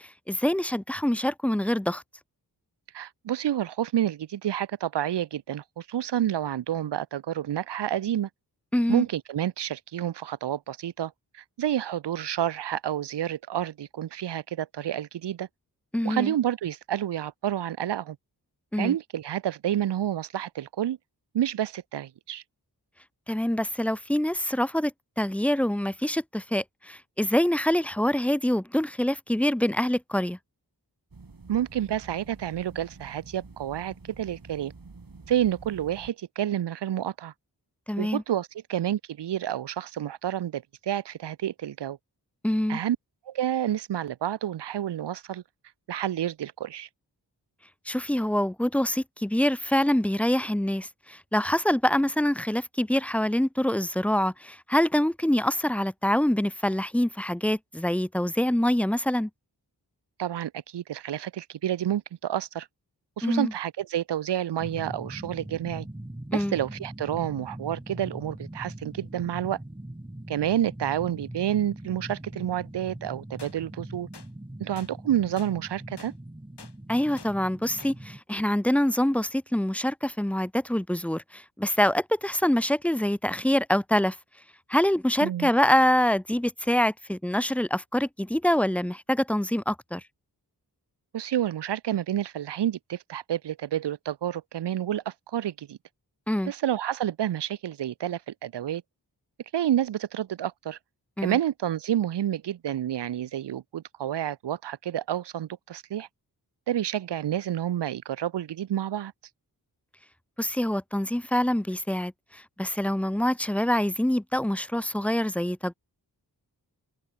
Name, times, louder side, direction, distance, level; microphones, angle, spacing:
voice 1, 0.0-2.0 8.7-9.1 15.9-16.3 18.7-18.9 23.3-30.4 37.9-38.2 42.4-42.8 47.9-59.3 63.2-63.5 66.3-66.6 76.9-84.2 84.7-90.0 96.3-96.5 101.2-101.4 110.4-115.7, left 1 dB, 5° left, 0.4 m, -25 dB
voice 2, 2.9-8.3 8.9-15.5 16.0-18.2 18.8-21.0 21.3-22.4 31.5-34.7 35.3-37.3 38.0-42.0 42.7-43.0 43.3-45.4 45.9-46.9 60.2-62.7 63.2-65.9 66.3-69.6 70.3-74.1 74.6-76.1 85.2-85.5 91.1-95.8 96.4-98.8 99.5-100.8 101.2-106.1 106.7-109.1, right 11 dB, 80° right, 0.7 m, -29 dB
sound 1, 31.1-36.1, right 4 dB, 55° right, 6.3 m, -48 dB
sound 2, 64.6-78.2, right 1 dB, 10° right, 2.3 m, -41 dB
sound 3, 73.4-73.5 74.1-74.3 74.8-74.9 75.4-75.5 76.0-76.1 76.6-76.7 77.2-77.3 77.8-77.9, left 6 dB, 75° left, 3.1 m, -47 dB
cardioid pair, 45°, 41 cm